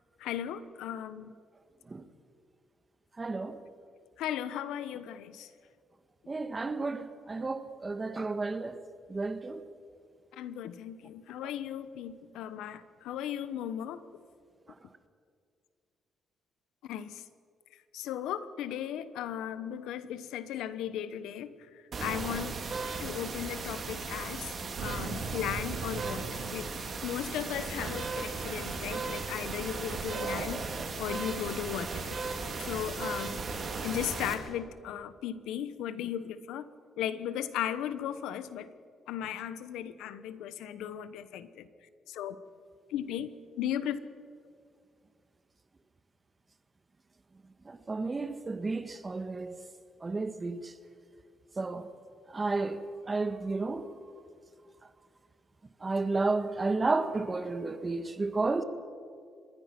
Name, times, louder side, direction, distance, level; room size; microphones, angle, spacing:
voice 1, 0.2-1.3 4.2-5.5 10.3-14.0 16.8-17.2 17.9-21.5 22.0-22.6 23.0-24.5 24.8-32.2 32.6-33.4 33.8-36.7 37.0-38.7 39.1-41.7 42.1-42.4 42.9-43.3 43.6-44.0, left 10 dB, 90° left, 1.1 m, -36 dB
voice 2, 3.2-3.6 6.3-8.8 9.1-9.6 11.4-11.5 47.6-49.6 50.0-50.7 51.6-51.9 52.3-52.8 53.1-53.8 55.8-58.6, right 3 dB, 25° right, 1.6 m, -32 dB
sound 1, 21.9-34.3, right 4 dB, 45° right, 3.8 m, -36 dB
sound 2, 24.8-26.7 27.1-27.2 27.5-27.6 28.5-28.6 30.1-30.5, right 4 dB, 80° right, 3.2 m, -39 dB
25.5 x 20.0 x 6.0 m
cardioid pair, 90°, 0 cm